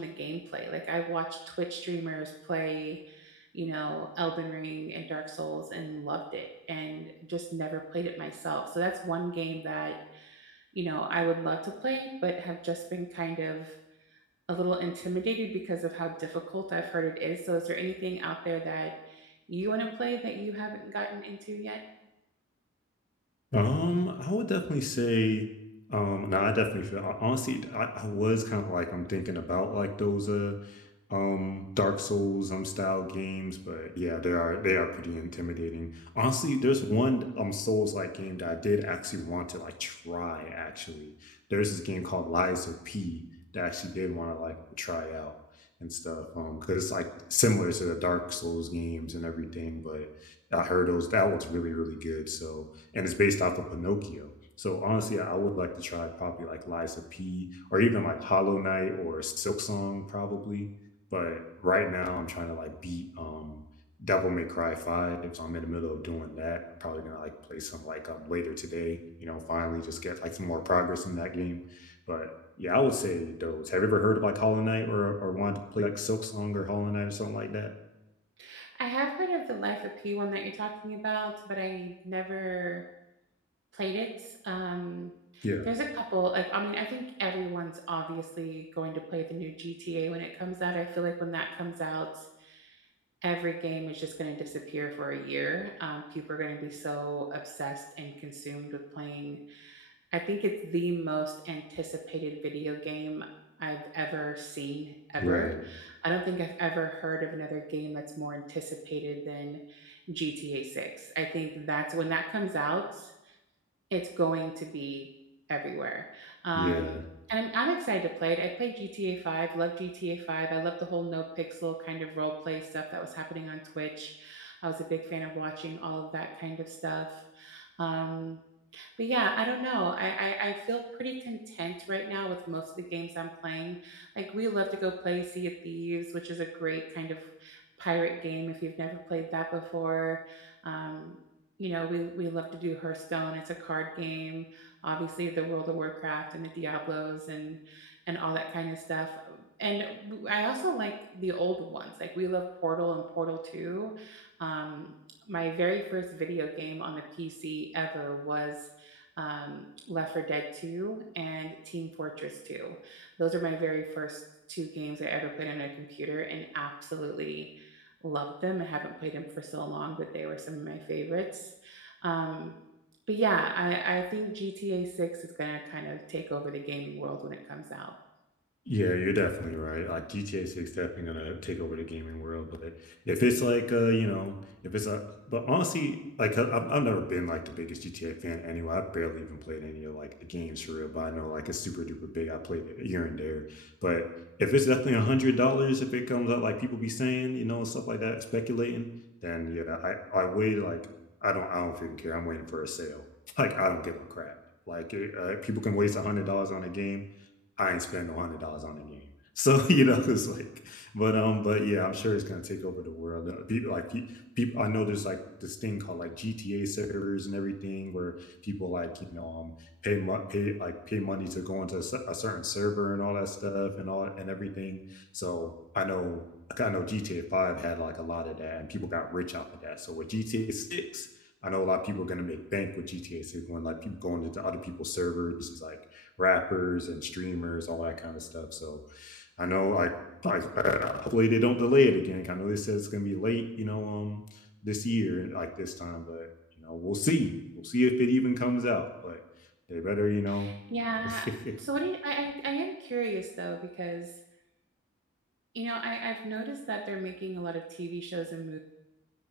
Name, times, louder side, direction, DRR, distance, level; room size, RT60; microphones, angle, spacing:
voice 1, 0.0-13.8 14.5-21.8 78.4-82.8 83.7-92.8 93.2-103.3 103.6-113.3 113.9-115.1 115.5-117.0 117.3-128.4 128.7-141.2 141.6-154.9 155.3-164.2 164.5-172.5 173.1-177.9 250.3-251.3 251.6-254.1 255.5-258.6, right 3 dB, 65° right, 4 dB, 1.0 m, -33 dB
voice 2, 23.5-25.5 25.9-30.8 31.1-43.2 43.5-45.3 45.8-52.6 52.9-54.3 54.6-60.7 61.1-63.6 64.0-72.3 72.6-77.7 85.4-85.7 105.2-105.6 116.5-117.0 178.7-184.4 184.6-194.1 194.4-198.9 199.2-200.8 201.2-203.0 203.4-204.4 204.7-207.0 207.6-209.0 209.4-214.0 214.4-218.1 218.4-219.5 219.8-226.2 226.5-231.1 231.4-240.0 240.2-244.2 244.6-246.3 246.6-249.2 249.7-250.5 251.0-251.5, left 2 dB, 40° left, 6 dB, 1.3 m, -30 dB
10.5 x 8.6 x 9.7 m, 0.91 s
head